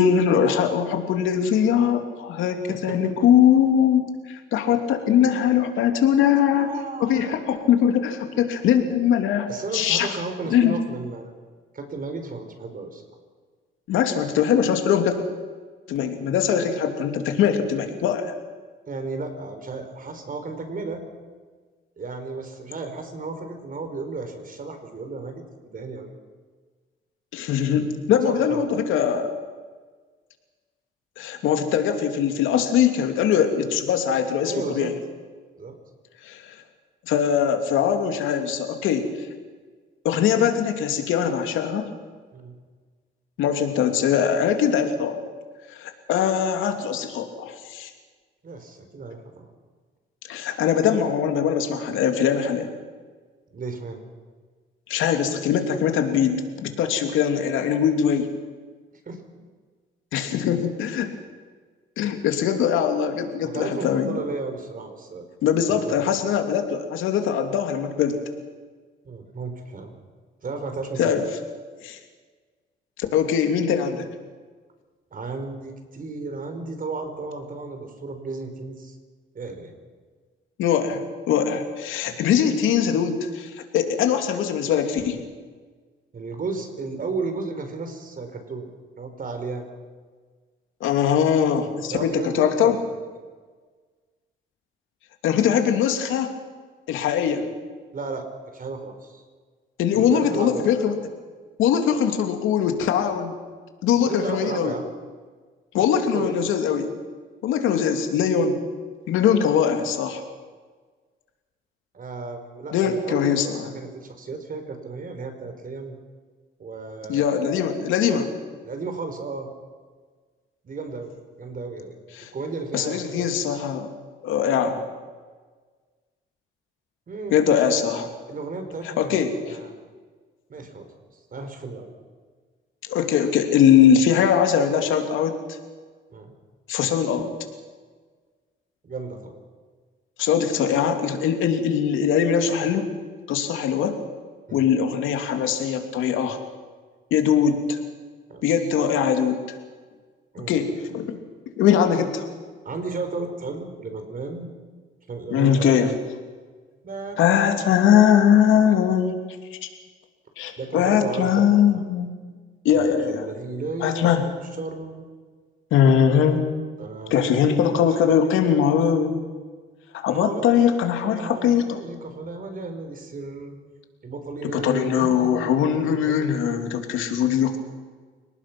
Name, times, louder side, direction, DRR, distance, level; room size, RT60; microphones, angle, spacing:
voice 1, 0.0-6.7 7.0-10.1 10.5-10.7 13.9-15.2 15.9-18.3 27.3-29.3 31.2-34.9 36.2-36.5 37.1-39.3 40.0-41.9 43.4-45.2 45.7-47.9 50.3-52.7 54.9-58.3 60.1-61.1 62.0-64.2 65.4-68.2 71.0-71.2 71.8-72.0 73.1-74.1 80.6-81.0 81.3-85.2 90.8-92.8 95.2-96.3 96.9-97.5 99.8-100.9 101.6-103.4 103.8-104.7 105.7-106.9 107.4-108.6 109.1-110.2 112.7-113.6 117.1-118.3 122.2-122.3 122.7-123.9 124.2-124.8 127.3-128.1 129.0-129.6 132.9-135.3 136.7-137.3 140.2-142.9 143.3-144.0 144.5-146.4 147.1-147.8 148.4-149.4 150.5-151.2 151.6-152.3 155.3-155.9 157.2-159.2 159.5-159.7 160.4-162.1 162.6-163.2 163.8-164.3 165.7-166.4 167.1-169.2 169.9-171.8 174.4-177.6, left 8 dB, 90° left, 6 dB, 2.7 m, -21 dB
voice 2, 2.7-3.1 6.2-7.4 9.5-11.3 11.7-13.0 18.9-21.0 22.0-25.4 25.7-26.1 28.2-28.7 34.4-34.9 35.5-35.7 42.3-42.6 48.4-49.5 53.5-54.0 59.1-59.2 63.4-65.3 65.7-66.0 69.0-69.9 70.4-71.2 75.1-78.9 79.3-79.7 82.1-82.2 86.1-88.7 89.0-89.7 91.9-93.2 97.9-98.3 98.5-99.2 99.9-100.7 104.0-104.9 105.7-105.9 106.1-106.5 107.7-107.8 111.9-116.0 116.6-117.4 118.6-119.5 120.6-122.0 122.3-123.3 127.1-127.6 128.3-129.2 129.5-129.7 130.5-130.9 131.3-131.9 136.1-136.3 138.8-139.3 144.5-144.7 148.3-148.4 150.3-150.6 152.6-154.5 155.1-155.9 156.8-158.3 158.6-158.9 160.6-161.8 162.8-165.1 166.8-168.7 170.1-173.5 174.0-176.4, right 3 dB, 45° right, 6 dB, 4.6 m, -34 dB
30.0 x 19.0 x 6.1 m, 1.5 s
cardioid pair, 90°, 20 cm